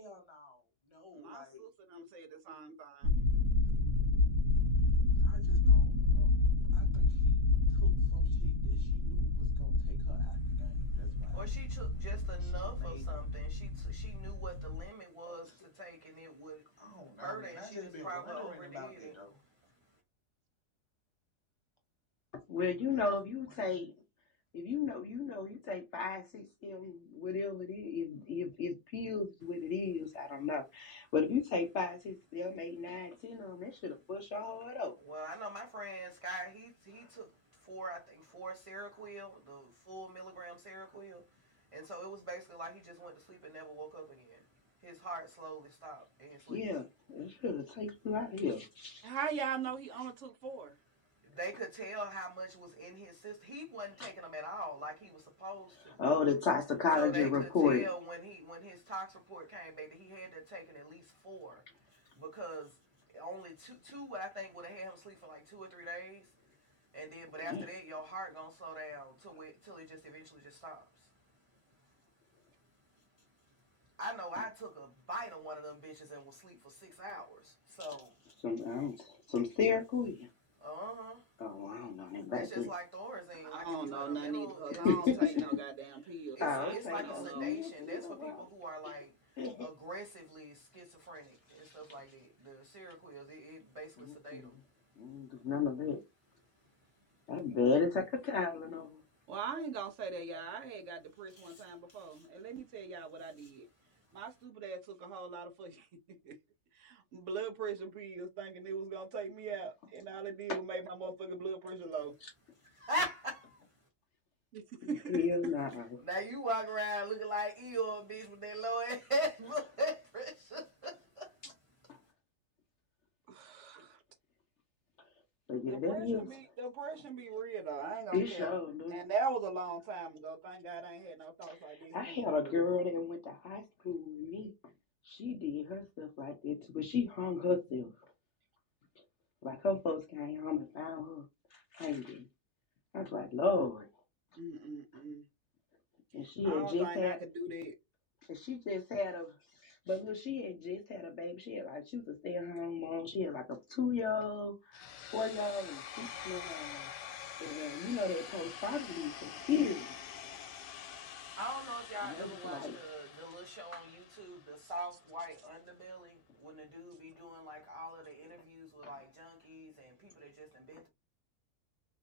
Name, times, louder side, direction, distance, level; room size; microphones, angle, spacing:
voice 1, 0.0-1.6 5.2-11.4 12.4-13.2 15.2-15.6 16.8-19.4 22.6-22.8 23.6-23.9, left 2 dB, 20° left, 0.9 m, -52 dB
voice 2, 1.2-3.2 49.0-50.8 83.4-87.5 99.3-103.7 104.1-105.9 106.2-106.3 106.7-112.1 114.5-115.2 123.3-124.0 125.7-128.5 128.9-132.5 144.4-145.2 146.2-147.7, right 4 dB, 60° right, 0.8 m, -41 dB
sound 1, 3.0-14.9, left 3 dB, 75° right, 1.2 m, -29 dB
voice 3, 11.3-19.1 30.4-30.5 35.0-44.5 44.8-46.6 51.2-56.0 56.9-71.1 72.9-73.0 73.5-73.6 73.8-78.4 80.6-81.4 82.1-84.9 85.3-85.5 86.4-94.6 101.3-102.3 103.2-103.5 103.9-104.0 112.6-113.7 116.0-121.6 157.5-157.7 160.9-170.9, right 1 dB, 35° right, 0.5 m, -43 dB
voice 4, 22.5-23.9 24.5-34.9 37.0-37.1 46.5-49.1 54.0-54.1 56.0-57.9 67.5-67.6 78.4-80.3 81.4-82.7 84.8-85.3 86.4-88.5 89.4-89.7 91.6-91.8 94.0-94.5 95.0-96.0 97.3-99.0 110.5-110.6 115.1-116.0 121.9-122.0 125.5-126.3 128.1-129.0 131.4-134.5 135.0-137.9 139.4-141.2 141.5-142.3 142.9-143.9 146.1-147.2 148.3-149.3 149.6-156.9 157.4-159.9 162.0-162.8, left 5 dB, 65° left, 0.7 m, -35 dB
sound 2, 154.7-164.7, left 9 dB, 90° left, 1.2 m, -47 dB
3.2 x 2.6 x 2.6 m
omnidirectional pair, 1.7 m